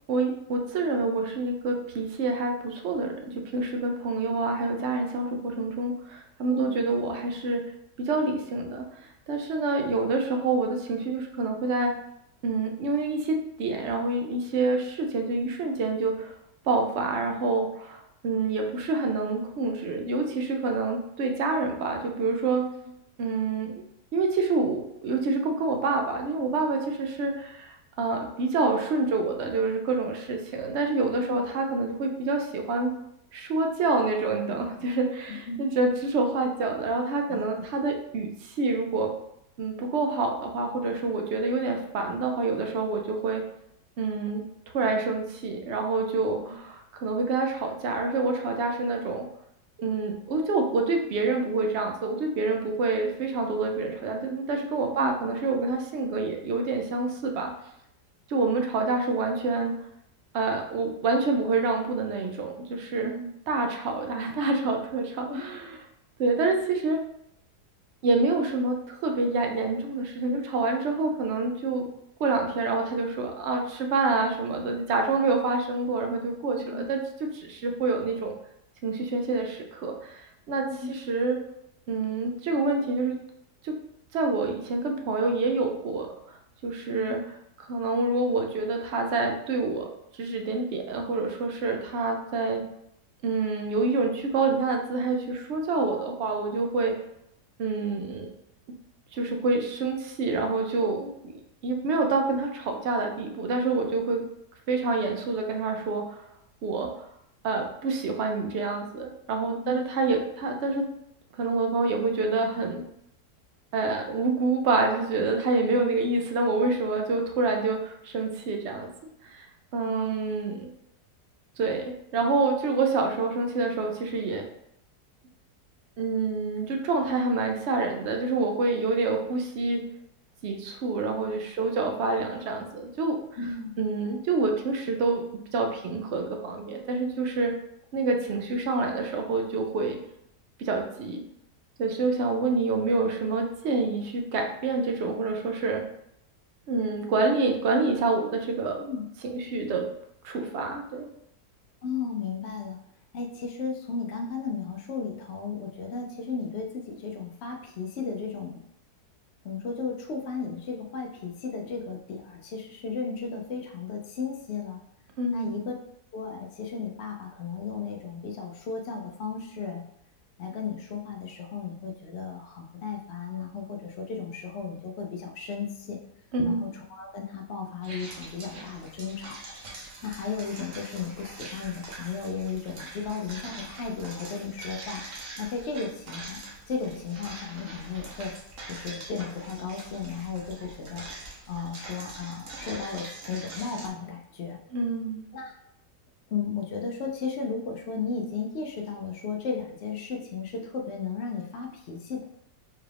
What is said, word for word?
我我自认为我是一个脾气还不错的人，就平时跟朋友啊，还有家人相处过程中，他们都觉得我还是比较理性的。但是呢，有的时候我的情绪就是可能会在，嗯，因为一些点，然后一些事情，就一瞬间就爆发，然后，嗯，也不是很能控制，尤其是可能对家人吧，就比如说，嗯，因为其实我，尤其是跟跟我爸爸，因为我爸爸其实是。呃，比较顺着我的就是各种事情，但是有的时候他可能会比较喜欢说教那种，你懂吗？就是那种指手画脚的，然后他可能他的语气如果嗯不够好的话，或者是我觉得有点烦的话，有的时候我就会嗯突然生气，然后就可能会跟他吵架，而且我吵架是那种。嗯，我就我对别人不会这样子，我对别人不会非常多的跟别人吵架，但但是跟我爸可能是我跟他性格也有点相似吧，就我们吵架是完全，呃，我完全不会让步的那一种，就是大吵大大吵特吵，对，但是其实也没有什么特别严严重的事情，就吵完之后可能就过两天，然后他就说啊吃饭啊什么的，假装没有发生过，然后就过去了，但就只是会有那种情绪宣泄的时刻。那其实，嗯，这个问题就是就在我以前跟朋友也有过，就是可能如果我觉得他在对我指指点点，或者说是他在嗯有一种居高临下的姿态去说教我的话，我就会。嗯，就是会生气，然后就也没有到跟他吵架的地步，但是我就会非常严肃的跟他说，我呃不喜欢你这样子，然后但是他也他但是可能我的朋友也会觉得很呃无辜吧，就觉得他也没有那个意思，那我为什么就突然就生气这样子，嗯，对，然后就是我小时候生气的时候，其实也。嗯，就状态还蛮吓人的，就是我会有点呼吸急促，然后就手脚发凉这样子，就，嗯，就我平时都比较平和各方面，但是就是那个情绪上来的时候就会比较急，对，所以我想问你有没有什么建议去改变这种，或者说是，嗯，管理管理一下我的这个情绪的触发，对。哦，明白了。哎，其实从你刚刚的描述里头，我觉得其实你对自己这种发脾气的这种，怎么说，就是触发你的这个坏脾气的这个点儿，其实是认知的非常的清晰了。那一个说，哎，其实你爸爸可能用那种比较说教的方式来跟你说话的时候，你会觉得很不耐烦，然后或者说这种时候你就会比较生气，然后从而跟他爆发了一种比较大的争吵。那还有一种就是你不喜欢你的朋友用一种居高临下的态度来跟你说话，那在这个情况这种情况下，你可能也会就是变得不太高兴，然后就会觉得呃说呃受到了那种冒犯的感觉。嗯，那嗯，我觉得说其实如果说你已经意识到了说这两件事情是特别能让你发脾气的，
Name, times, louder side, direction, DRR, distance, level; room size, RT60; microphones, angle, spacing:
voice 1, 0.1-7.6 8.0-8.9 9.3-11.9 12.4-16.3 16.7-22.7 23.2-23.8 24.1-32.9 33.3-39.1 39.6-43.4 44.0-44.4 44.7-49.3 49.8-57.5 58.3-59.7 60.3-63.1 63.5-65.6 66.2-67.0 68.0-71.9 72.2-78.3 78.8-81.4 81.9-83.2 83.6-83.7 84.1-86.1 86.6-87.2 87.7-89.9 90.2-92.6 93.2-97.0 97.6-98.3 99.1-101.1 101.6-104.2 104.7-106.2 106.6-106.9 107.4-110.9 111.4-112.8 113.7-118.9 119.3-119.5 119.7-120.7 121.6-124.4 126.0-129.8 130.4-133.2 133.8-135.2 135.5-137.5 137.9-140.0 140.6-141.2 141.8-145.8 146.7-148.8 149.2-149.9 150.2-151.1 165.2-165.7 176.3-176.6 194.7-195.2, right 3 dB, 75° right, 3 dB, 0.6 m, -27 dB
voice 2, 63.0-63.4 65.3-65.4 75.3-75.4 76.7-76.9 80.7-81.0 86.9-87.3 109.6-109.8 115.8-116.0 119.9-120.4 131.6-131.7 133.4-133.7 148.8-149.1 151.8-152.8 153.1-158.6 159.4-164.8 165.3-165.7 166.1-169.9 170.4-176.0 176.4-179.4 180.0-185.0 185.4-186.4 186.7-188.4 188.7-191.1 191.5-194.6 195.3-195.5 196.3-202.2, left 5 dB, 85° left, 1 dB, 0.5 m, -34 dB
sound 1, 177.8-193.9, right 2 dB, 60° right, 1.1 m, -43 dB
4.6 x 2.4 x 3.3 m, 0.75 s
omnidirectional pair, 1.8 m